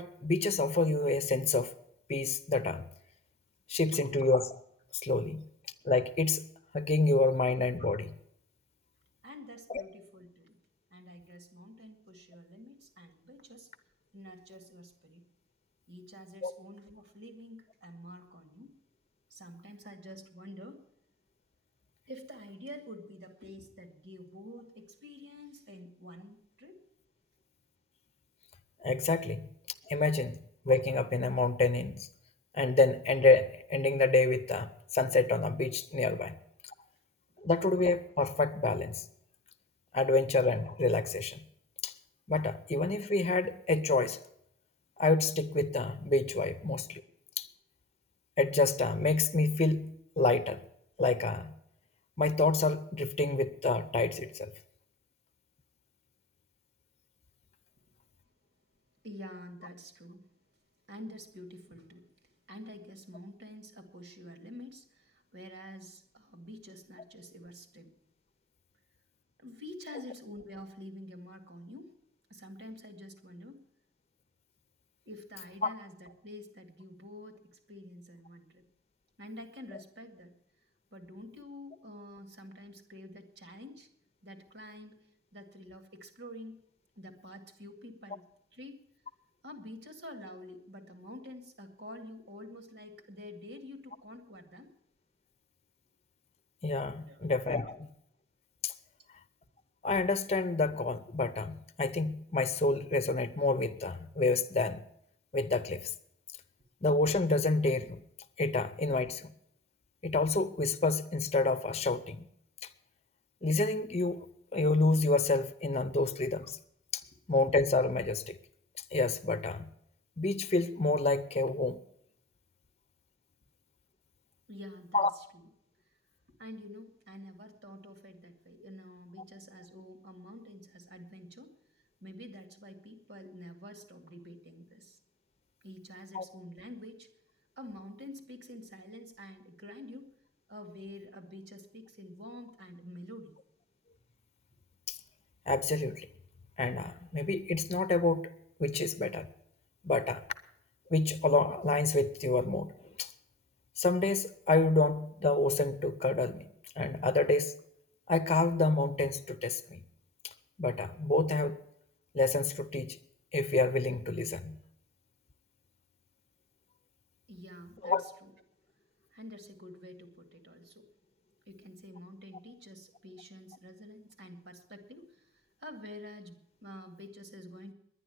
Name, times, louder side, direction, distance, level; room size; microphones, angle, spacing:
voice 1, 0.0-1.7 2.1-2.8 3.7-4.6 5.0-5.4 5.8-6.4 6.7-8.1 9.7-9.8 16.4-16.5 28.8-29.5 29.9-30.4 30.7-32.1 32.5-36.4 37.4-39.1 39.9-41.4 41.8-41.9 42.3-44.2 45.0-47.0 47.4-47.5 48.4-50.6 51.0-51.5 52.2-54.5 96.6-97.9 98.6-98.7 99.8-104.8 105.3-105.9 106.8-108.0 108.4-109.3 110.0-112.3 113.4-114.3 114.5-116.6 116.9-117.0 117.3-118.4 118.9-119.7 120.2-121.8 124.9-125.1 136.1-136.2 144.9-145.0 145.5-146.1 146.6-148.3 148.6-149.3 149.8-150.2 150.9-152.7 153.0-153.1 153.8-156.5 156.8-157.5 158.1-159.8 160.2-160.3 160.6-161.6 162.1-163.0 163.3-164.5 167.8-168.0, left 3 dB, 35° left, 0.7 m, -28 dB
voice 2, 9.2-10.6 10.9-13.7 14.1-15.3 15.9-18.7 19.3-20.8 22.1-26.8 59.0-60.3 60.9-67.9 69.4-71.9 72.3-73.6 75.1-78.7 79.2-80.3 80.9-83.9 84.2-85.0 85.3-86.6 87.0-88.8 89.4-94.7 97.0-97.3 124.5-125.5 126.3-131.5 132.0-135.0 135.6-137.1 137.6-140.1 140.5-143.3 167.3-168.3 169.1-170.8 171.5-175.3 175.6-177.7, left 1 dB, 80° right, 2.2 m, -48 dB
11.0 x 9.9 x 9.2 m
head